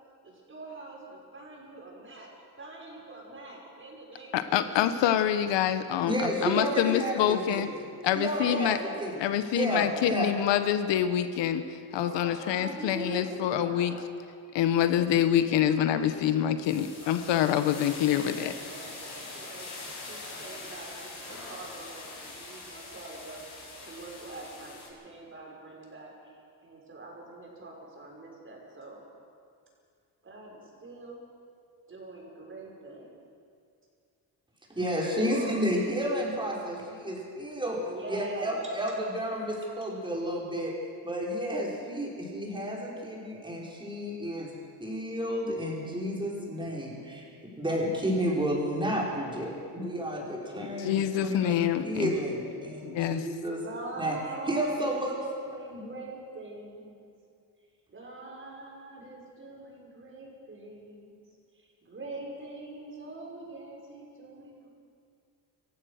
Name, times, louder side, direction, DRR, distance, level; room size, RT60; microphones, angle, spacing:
voice 1, 0.2-2.3 2.6-4.9 8.3-9.1 9.7-10.3 12.0-14.1 14.7-15.4 17.0-29.0 30.2-31.2 31.9-33.2 35.2-35.6 37.8-39.0 53.6-57.1 57.6-64.7, right 2 dB, 30° right, -2 dB, 6.1 m, -44 dB
voice 2, 4.3-7.7 8.0-8.8 9.2-14.0 14.5-18.5 50.6-52.1 52.8-53.2, left 10 dB, 85° left, 10 dB, 1.3 m, -26 dB
voice 3, 6.1-7.8 8.1-9.1 9.5-10.3 12.0-12.1 12.6-13.4 34.7-37.8 38.1-40.7 41.0-53.6 54.0-54.2 54.5-55.1, equal, 10° right, -3 dB, 5.2 m, -31 dB
sound 1, 15.1-15.4 15.9-24.9, left 2 dB, 40° left, 7.3 m, -43 dB
27.5 x 15.0 x 6.6 m, 2.3 s
cardioid pair, 130°, 42 cm